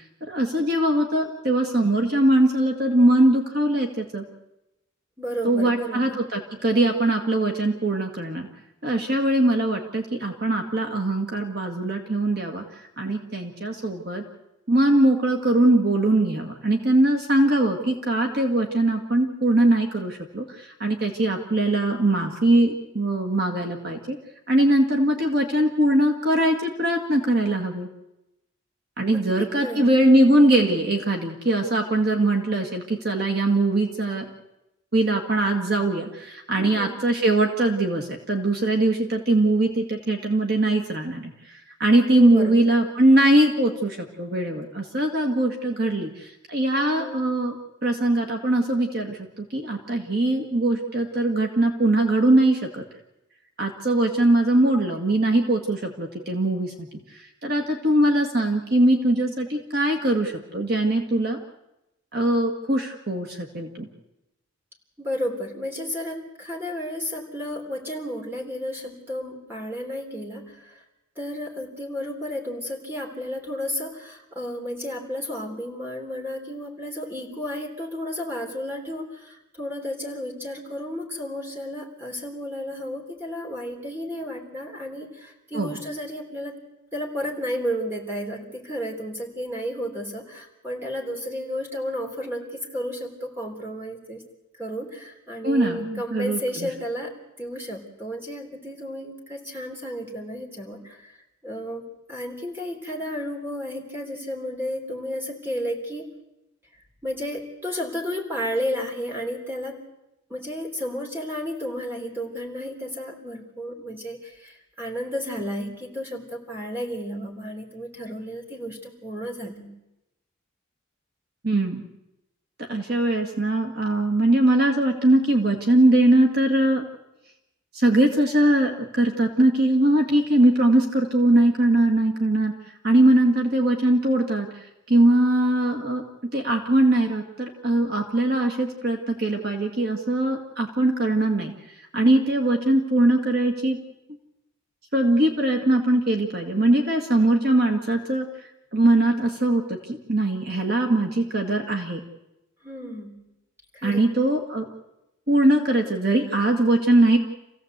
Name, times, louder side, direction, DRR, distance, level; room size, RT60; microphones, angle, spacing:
voice 1, 0.2-4.2 5.4-8.5 8.8-12.6 13.0-14.2 14.7-24.2 24.5-27.9 29.0-34.2 34.9-47.5 47.8-52.8 53.6-56.9 57.4-61.4 62.1-63.9 85.5-85.7 95.4-96.7 121.4-121.8 122.7-126.8 127.7-132.5 132.8-136.0 136.3-141.5 141.9-143.8 144.9-148.3 148.7-152.0 153.8-154.7 155.3-157.2, right 1 dB, 50° right, 3 dB, 1.8 m, -21 dB
voice 2, 5.2-6.2 29.1-29.9 36.6-37.0 42.2-42.7 46.8-47.3 65.0-70.8 71.2-86.6 86.9-94.2 94.6-101.2 101.4-106.1 106.7-109.8 110.3-119.8 152.6-153.2 153.7-154.1, equal, 10° right, 0 dB, 3.6 m, -32 dB
27.5 x 16.0 x 8.1 m, 0.92 s
head